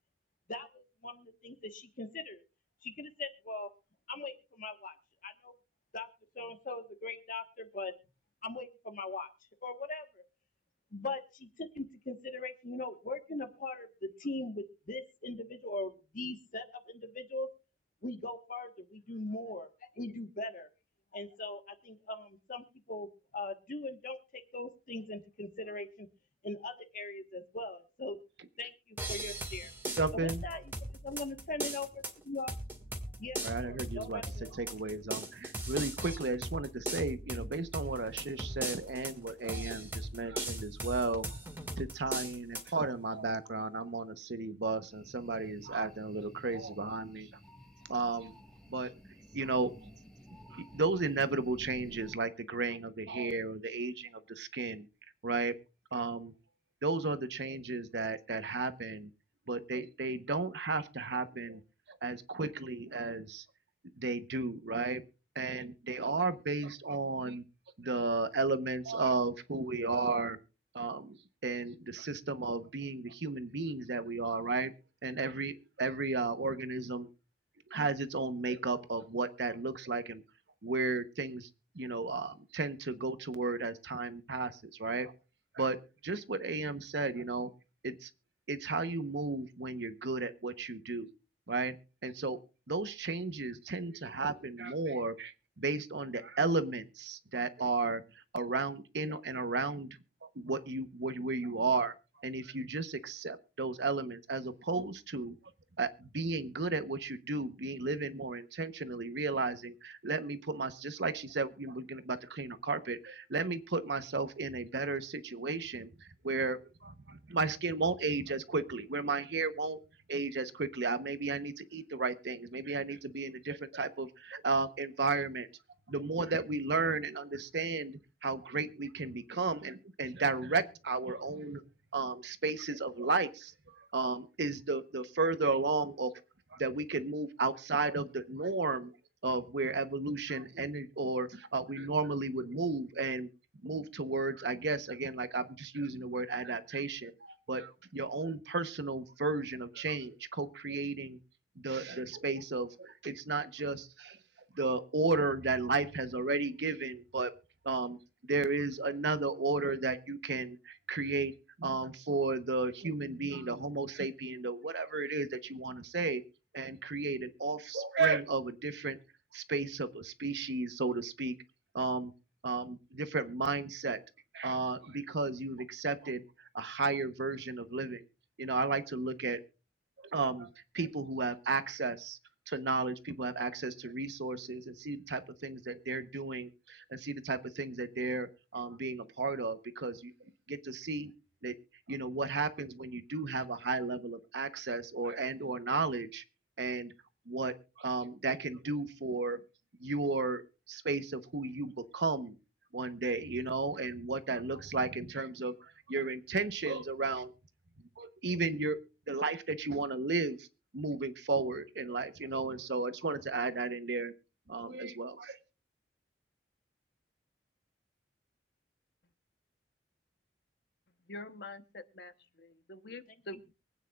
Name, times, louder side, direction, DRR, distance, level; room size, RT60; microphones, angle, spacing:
voice 1, 0.5-2.4 2.8-3.7 4.1-4.9 5.2-5.6 5.9-6.1 6.3-7.9 8.4-9.3 9.6-10.2 10.9-17.5 18.0-20.7 21.1-23.1 23.3-26.1 26.4-28.2 28.6-29.7 30.1-30.6 31.0-32.5 33.2-34.5, left 2 dB, 50° left, 7 dB, 1.3 m, -40 dB
sound 1, 29.0-42.7, right 1 dB, 10° right, 2.0 m, -39 dB
voice 2, 30.0-30.4 33.4-34.2 34.6-41.4 41.8-47.3 47.9-48.3 48.7-48.9 49.3-49.7 50.5-54.9 55.2-55.5 55.9-56.3 56.8-59.1 59.5-61.6 61.9-63.4 64.0-65.0 65.3-67.4 67.8-70.4 70.7-71.2 71.4-74.7 75.0-77.1 77.7-80.2 80.6-81.5 81.7-85.1 85.5-85.8 86.0-87.5 87.8-88.1 88.5-91.1 91.5-91.7 92.0-92.4 92.7-98.0 98.3-101.9 102.2-105.3 105.8-119.8 120.1-125.5 125.9-131.6 131.9-136.1 136.5-138.9 139.2-143.3 143.6-151.2 151.6-154.2 154.5-157.3 157.6-158.0 158.3-161.3 161.6-166.2 166.5-169.0 169.3-171.3 171.7-172.1 172.4-174.0 174.3-176.2 176.5-178.0 178.4-179.4 180.0-182.2 182.5-190.1 190.5-191.1 191.4-191.5 191.9-196.2 196.6-196.9 197.3-199.4 199.8-200.4 200.7-202.3 202.7-207.3 208.0-208.8 209.1-210.5 210.7-214.1 214.5-215.4, right 3 dB, 75° right, 11 dB, 1.0 m, -34 dB
sound 2, 44.9-52.1, equal, 5° left, 1.5 m, -54 dB
voice 3, 221.1-223.5, left 2 dB, 65° left, 10 dB, 1.0 m, -46 dB
24.0 x 9.1 x 2.4 m, 0.31 s
head